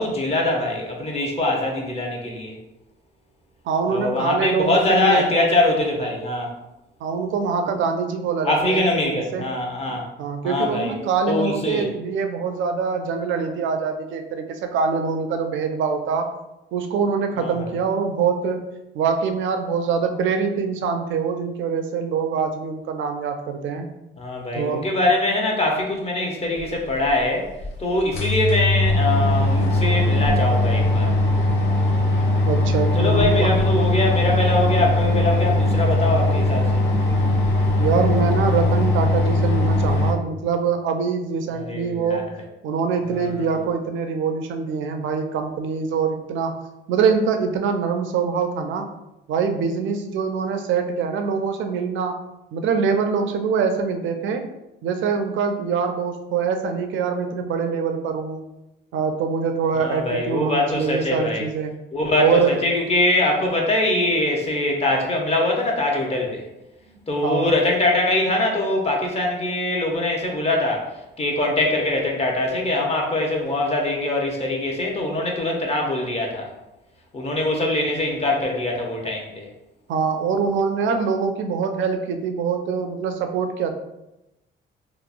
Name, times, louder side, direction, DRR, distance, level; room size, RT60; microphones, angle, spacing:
voice 1, 0.0-2.6 3.9-6.5 8.4-10.1 10.4-11.0 11.3-11.9 17.4-17.6 24.2-27.5 27.8-31.1 32.9-36.9 41.5-42.2 43.0-43.5 59.8-61.5 61.9-66.4 67.1-70.9 71.2-76.5 77.1-79.5, left 2 dB, 30° left, 0 dB, 0.6 m, -23 dB
voice 2, 3.7-5.3 7.0-9.5 10.2-16.4 16.7-18.7 18.9-23.9 24.5-24.8 32.4-33.5 37.8-42.3 42.6-46.6 46.9-48.9 49.3-52.2 52.5-54.5 54.8-58.4 58.9-61.7 62.2-62.6 67.2-67.5 79.9-83.7, right 5 dB, 75° right, 6 dB, 0.4 m, -24 dB
sound 1, 26.9-27.0 27.6-27.7 28.0-40.1, left 1 dB, 85° left, 0.6 m, -20 dB
2.9 x 2.0 x 2.4 m, 0.93 s
cardioid pair, 90°, 20 cm